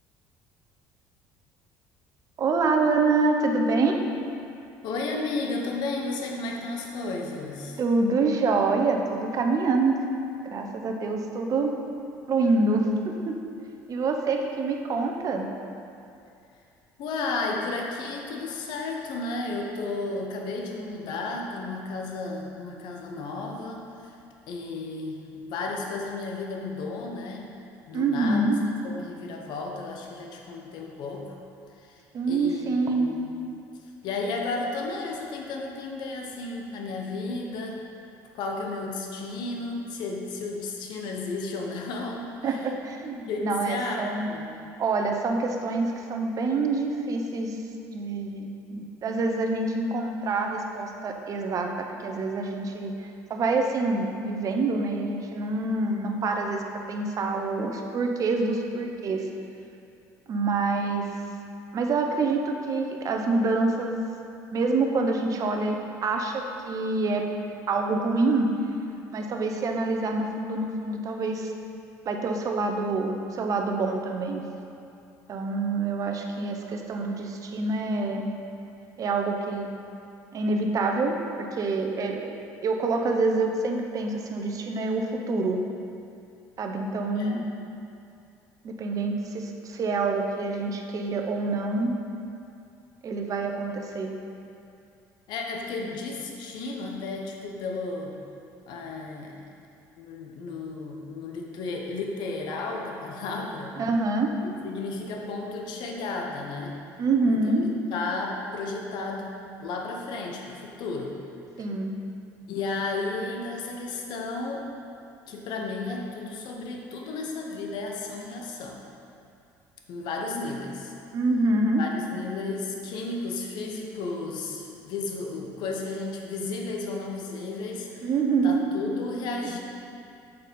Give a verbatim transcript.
Olá, Lana, tudo bem? Oi, amiga, eu tô bem, e você, como é que estão as coisas? Tudo jóia, tudo caminhando. Graças a Deus, tudo fluindo. E você, o que que me conta? Uai, por aqui tudo certo, né? Eu tô, acabei de me mudar, tô numa casa, numa casa nova e várias coisas na minha vida mudou, né? Do nada, assim, Uhum. foi uma reviravolta, eu acho que eu já te contei um pouco. Sim, sim. E, e aí agora eu tô nessa, tentando entender, assim, a minha vida, qual que é o meu destino, se, se o destino existe ou não. O que que Não, você é, são, acha? olha, são questões que são bem difíceis de, às vezes, a gente encontrar a resposta exata, porque às vezes a gente só vai, assim, vivendo, né, e a gente não, não para, às vezes, para pensar os porquês dos porquês. Mas, mas eu acredito que as mudanças, mesmo quando a gente olha, acha que é algo ruim, mas talvez se analisar no fundo, no fundo, talvez vai ter o seu lado, o seu lado bom também. Então, eu acho que essa questão do destino é, é algo que é inevitável, porque é, eu coloco, às vezes, eu sempre penso assim, o destino é o futuro, sabe? Então, É. independente se, se é algo que a gente queira ou não, ele vai acontecer. É, é porque destino, até, tipo, pelo. é, no, no lite- literal da palavra, Aham. ele significa ponto de chegada, né? Então ele Uhum. tá projetado lá pra frente, pro futuro. Sim. E aí entra essa questão que pra mim é tudo sobre tudo nessa vida, é ação e reação, em vários níveis. Uhum. Vários níveis químicos, físicos, visu- coisas que a gente visíveis ou não visíveis, tá Uhum. tudo reagindo.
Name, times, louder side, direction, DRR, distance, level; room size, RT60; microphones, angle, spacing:
voice 1, 2.4-4.0 7.8-10.0 10.4-11.7 12.3-13.4 13.9-15.4 27.9-28.6 32.1-33.1 42.4-44.3 44.8-47.6 47.9-59.3 60.3-61.1 61.7-64.0 64.5-65.8 66.0-67.2 67.7-68.5 69.1-71.5 72.0-74.4 75.3-78.3 79.0-79.7 80.3-82.3 82.6-85.6 86.6-87.4 88.6-91.9 93.0-94.1 95.8-95.9 103.8-104.3 107.0-107.7 111.6-111.9 121.1-121.8 128.0-128.6 129.4-129.5, right 3 dB, 45° right, 3 dB, 0.8 m, -26 dB
voice 2, 4.8-7.8 17.0-24.2 24.5-27.5 27.9-28.4 28.8-31.3 31.8-32.0 32.3-33.3 33.8-37.8 38.3-42.7 43.3-44.0 44.3-44.5 87.1-87.5 95.3-98.2 98.7-99.4 100.0-103.8 104.4-106.8 107.3-111.2 112.5-114.7 115.3-118.8 119.9-120.9 121.8-128.1 128.4-129.6, left 3 dB, 70° left, 1 dB, 1.0 m, -33 dB
6.8 x 4.2 x 5.2 m, 2.6 s
supercardioid pair, 85°, 8 cm